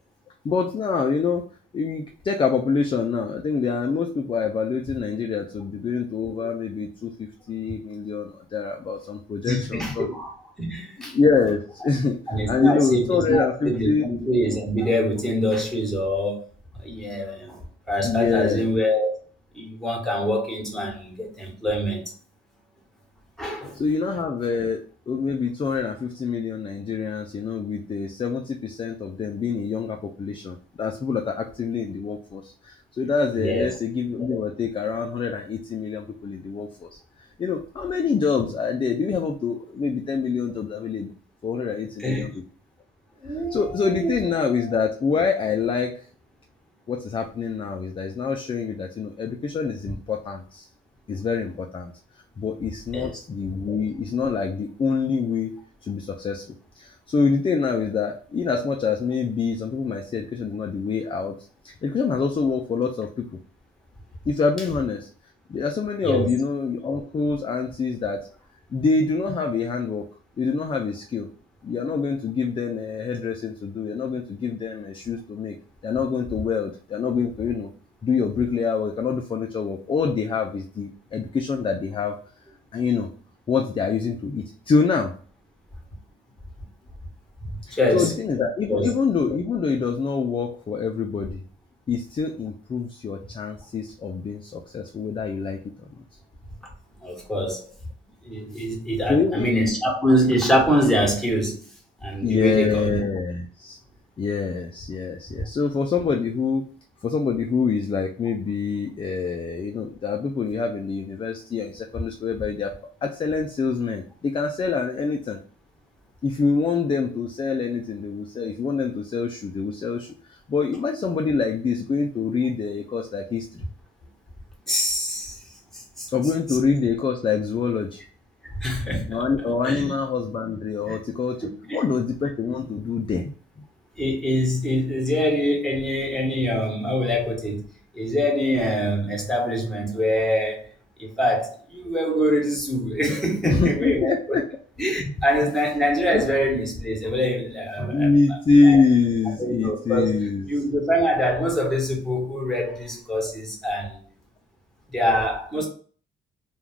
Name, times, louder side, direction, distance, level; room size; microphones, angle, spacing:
voice 1, 0.4-1.4 1.7-10.1 11.0-14.1 18.0-18.7 23.8-37.0 37.4-41.1 41.4-42.4 43.3-46.1 46.9-50.7 51.1-51.9 52.4-55.5 55.8-56.4 56.8-61.4 61.6-63.3 64.3-65.1 65.5-68.3 68.7-70.1 70.4-71.3 71.6-75.6 75.8-77.7 78.0-82.2 82.7-83.1 83.5-85.1 87.7-91.4 91.9-96.0 99.1-99.5 102.2-103.8 104.2-106.7 107.0-115.4 116.2-123.6 126.1-128.0 129.1-133.3 143.4-144.4 146.1-146.2 147.2-147.3 147.9-150.4, left 5 dB, 25° left, 0.3 m, -25 dB
voice 2, 9.4-10.3 10.6-11.2 12.3-16.4 16.8-17.6 17.9-19.1 19.5-22.0 23.4-23.8 33.3-33.7 42.0-42.3 43.2-44.1 52.9-53.1 66.0-66.3 87.7-88.1 88.7-88.9 97.0-97.7 98.2-101.6 102.0-103.0 124.7-125.4 125.7-126.1 128.6-129.2 129.6-129.9 130.9-131.0 131.4-131.8 134.0-137.6 137.9-140.7 141.0-144.4 144.8-148.1 148.7-148.8 149.4-150.2 150.4-154.0 154.9-155.7, equal, ahead, 1.2 m, -24 dB
2.3 x 2.3 x 3.3 m
cardioid pair, 90°, 20 cm